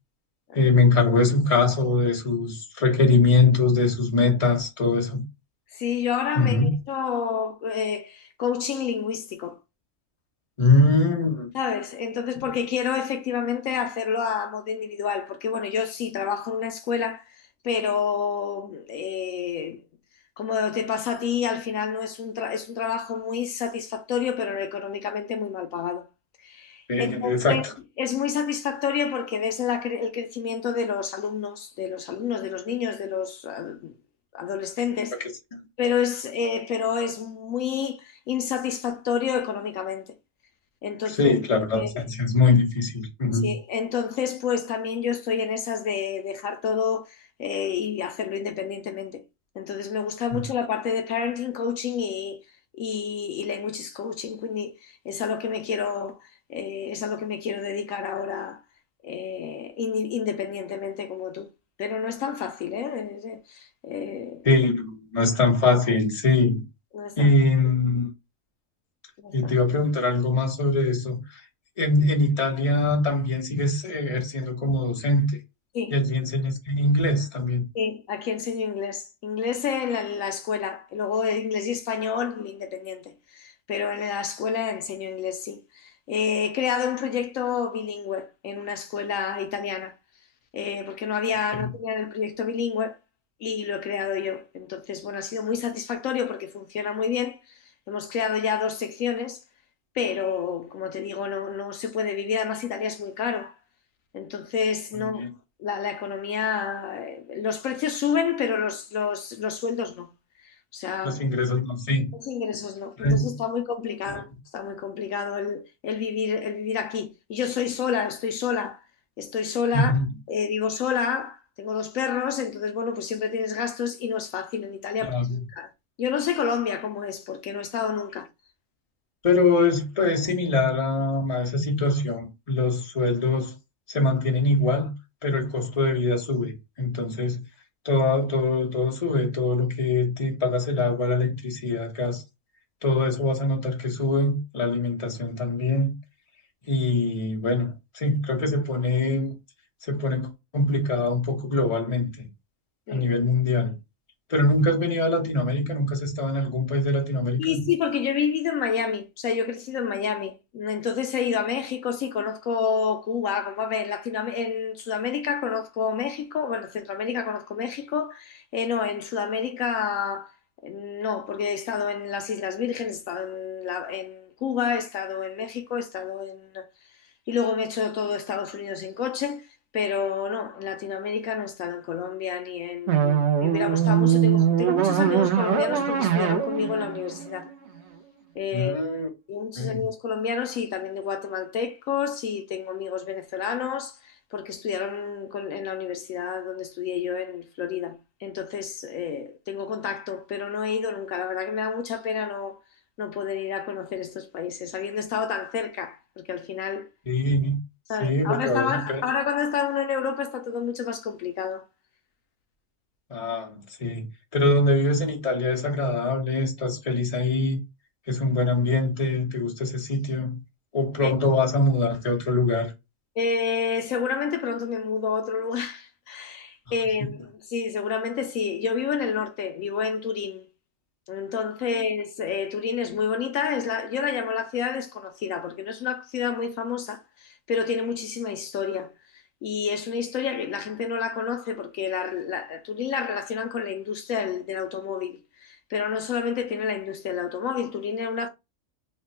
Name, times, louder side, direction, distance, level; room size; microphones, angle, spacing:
voice 1, 0.5-5.2 6.4-6.7 10.6-11.5 26.9-27.7 35.5-35.6 41.1-43.5 50.3-50.4 64.4-66.6 67.2-68.1 69.3-71.2 71.8-75.4 75.9-77.6 91.6-91.7 105.0-105.3 111.0-112.1 113.0-113.4 114.1-114.2 119.7-120.1 125.0-125.4 129.2-133.5 133.9-134.9 135.2-137.4 137.8-142.2 142.8-145.9 146.7-149.3 149.9-152.3 152.9-153.7 154.3-157.7 188.5-189.1 189.6-189.8 207.1-207.6 208.0-209.0 213.1-214.0 214.3-217.6 218.1-220.4 220.7-222.7 227.0-227.1 231.7-231.8, left 3 dB, 30° left, 1.0 m, -23 dB
voice 2, 5.7-9.6 11.5-19.8 20.4-26.1 26.4-27.6 28.0-33.9 34.3-35.1 35.8-40.1 40.8-41.3 41.8-41.9 43.3-49.2 49.6-52.4 52.7-56.2 56.5-58.6 59.0-61.5 61.8-64.4 66.9-67.3 69.2-69.6 75.7-76.0 77.7-89.9 90.5-93.0 93.4-97.6 97.9-99.4 99.9-103.5 104.1-105.3 105.6-110.1 110.4-111.2 112.2-118.8 119.2-119.9 120.3-125.7 126.0-128.3 152.9-153.1 157.4-170.3 170.6-176.7 177.3-179.5 179.7-187.5 188.4-188.8 189.3-202.6 203.0-206.9 207.9-211.6 221.0-221.1 223.2-230.4 231.1-238.9 239.4-248.3, left 7 dB, 75° left, 1.0 m, -29 dB
sound 1, 182.9-188.0, right 9 dB, 65° right, 0.8 m, -22 dB
3.3 x 2.2 x 4.1 m
omnidirectional pair, 1.4 m